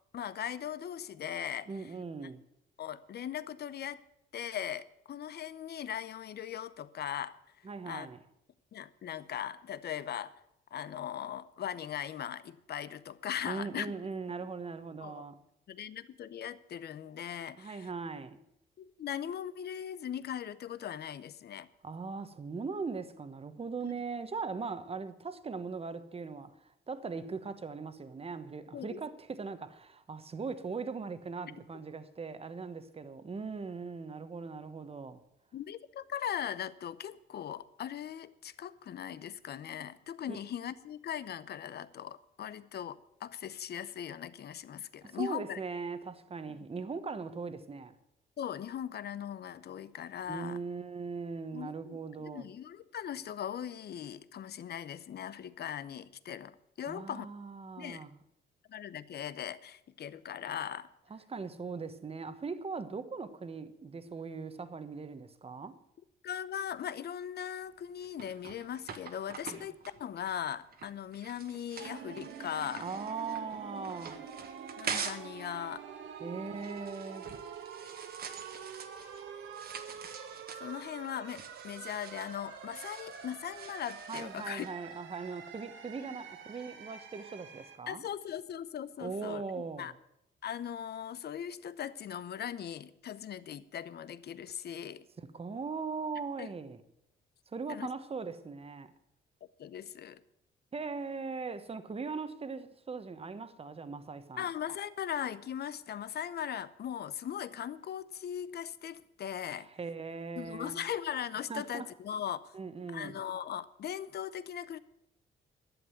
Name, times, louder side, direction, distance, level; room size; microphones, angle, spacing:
voice 1, 0.1-1.9 2.8-4.0 4.3-7.4 7.9-8.1 8.7-10.3 10.7-13.9 15.0-15.3 15.7-17.9 18.8-21.7 23.8-23.9 28.7-29.0 35.5-45.6 46.5-46.6 48.4-50.6 51.5-57.3 57.8-58.0 58.7-60.9 66.2-72.8 73.7-73.9 74.8-75.8 80.6-84.7 87.9-89.9 90.4-95.1 96.4-96.5 97.7-97.9 99.6-100.2 104.4-109.7 110.4-112.5 112.9-114.8, left 9 dB, 55° left, 0.8 m, -39 dB
voice 2, 1.7-2.4 7.6-8.2 13.4-15.4 17.6-18.4 21.8-35.2 40.3-40.4 45.0-47.9 50.2-52.5 56.8-58.1 61.1-65.7 69.5-69.6 72.8-74.2 76.2-77.2 84.1-88.0 89.0-89.9 95.2-96.8 97.5-98.9 100.7-104.4 109.8-110.8 111.5-111.9 112.5-113.2, right 4 dB, 30° right, 1.2 m, -40 dB
sound 1, 67.6-75.4 75.7-84.7, right 6 dB, 50° right, 1.4 m, -45 dB
Choir Riser, 71.8-87.8, right 7 dB, 70° right, 1.5 m, -46 dB
11.5 x 7.8 x 9.2 m
cardioid pair, 90°, 20 cm